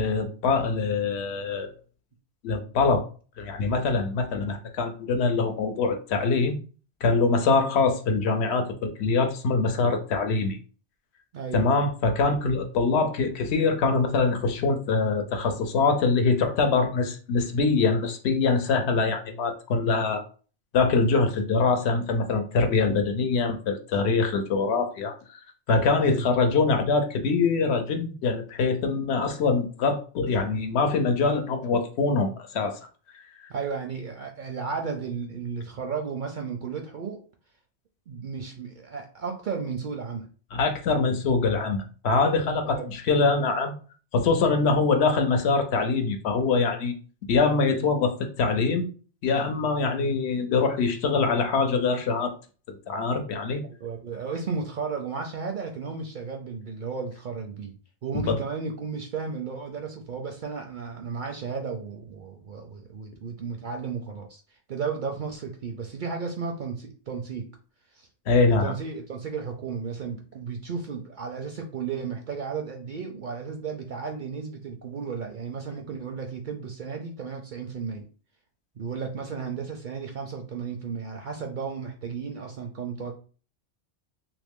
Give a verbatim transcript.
الط- ل- للطلب. يعني مثلا مثلا احنا كان عندنا اللي هو موضوع التعليم، كان له مسار خاص في الجامعات وفي الكليات اسمه المسار التعليمي. ايوه. تمام. فكان كل الطلاب ك- كثير كانوا مثلا يخشون في تخصصات اللي هي تعتبر نس- نسبيا نسبيا سهلة، يعني ما تكون لها ذاك الجهد في الدراسة، مثل مثلا التربية البدنية، مثل التاريخ، الجغرافيا. فكان ايوه. يتخرجون أعداد كبيرة جدا، بحيث أن أصلا غط يعني ما في مجال أنهم يوظفونهم أساسا. ايوه يعني العدد ال- اللي اتخرجوا مثلا من كلية حقوق مش م- اكتر من سوق العمل. أكثر من سوق العمل، فهذه خلقت طيب. مشكلة. نعم. خصوصا أنه هو داخل مسار تعليمي، فهو يعني يا إما يتوظف في التعليم، يا إما يعني بيروح يشتغل على حاجة غير شهادته، أنت عارف يعني. ايوه هو اسمه متخرج ومعاه شهاده، لكن هو مش شغال بال- باللي هو بيتخرج بيه. وممكن ب- كمان يكون مش فاهم اللي هو درسه، فهو بس انا انا انا معايا شهاده و- و- و- و- ومتعلم وخلاص. ده ده ده في مصر كتير، بس في حاجه اسمها تنسيق تنسيق أي نعم. التنسيق التنسيق الحكومي مثلا بتشوف على اساس الكليه محتاجه عدد قد ايه، وعلى اساس ده بتعلي نسبه القبول ولا لا. يعني مثلا ممكن يقول لك ايه، طب السنه دي ثمانية وتسعين في المية، يقول لك مثلا هندسه السنه دي خمسة وثمانين في المية، على حسب بقى هم محتاجين اصلا كام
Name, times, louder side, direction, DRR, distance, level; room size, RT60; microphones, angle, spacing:
voice 1, 0.0-1.7 2.4-3.0 3.4-6.5 7.0-10.6 11.5-20.2 20.7-25.1 25.7-32.8 40.5-43.7 44.1-46.9 47.3-48.9 49.2-52.3 52.9-53.6 58.1-58.4 68.3-68.7, left 4 dB, 70° left, 6 dB, 0.8 m, -24 dB
voice 2, 11.3-11.7 26.0-26.2 33.5-37.2 38.1-40.3 42.7-43.0 53.8-57.7 58.0-67.5 67.9-68.1 68.6-78.1 78.8-83.1, right 5 dB, 60° right, 3 dB, 0.5 m, -34 dB
3.0 x 2.5 x 3.5 m, 0.39 s
omnidirectional pair, 1.2 m